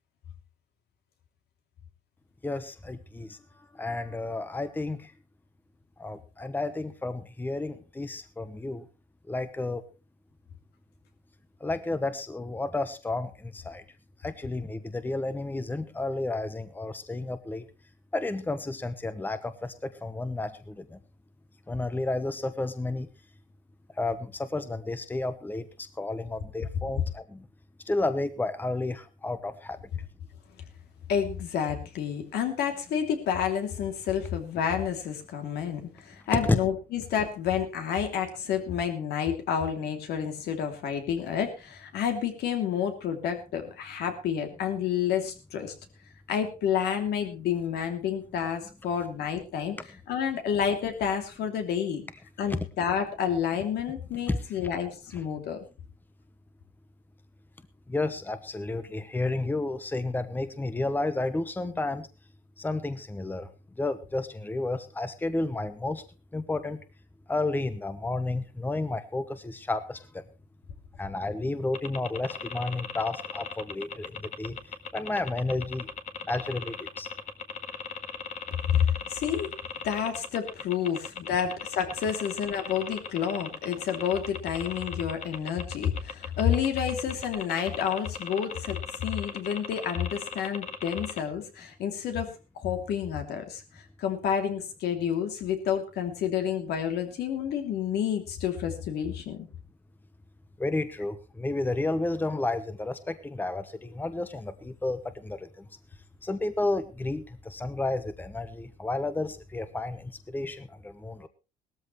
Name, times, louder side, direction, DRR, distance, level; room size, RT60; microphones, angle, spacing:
voice 1, 2.4-3.4 3.7-5.1 6.0-8.8 9.3-9.8 11.6-13.8 14.2-17.7 18.1-21.0 21.7-23.1 24.0-25.7 26.0-27.4 27.9-29.8 36.4-36.6 49.8-49.9 52.5-52.6 54.3-54.4 55.1-55.2 57.9-62.1 62.6-63.5 63.8-66.0 66.3-66.8 67.3-70.2 71.0-74.6 74.9-75.9 76.3-77.1 100.6-105.6 106.2-111.3, left 2 dB, 10° left, 12 dB, 1.0 m, -31 dB
voice 2, 31.1-45.7 46.3-49.8 50.1-52.0 52.4-55.7 78.7-79.5 79.8-93.6 94.0-99.5, left 8 dB, 75° left, 5 dB, 2.9 m, -29 dB
sound 1, 71.7-91.2, left 6 dB, 45° left, 1.8 m, -37 dB
18.0 x 13.5 x 3.2 m, 0.29 s
cardioid pair, 110°, 17 cm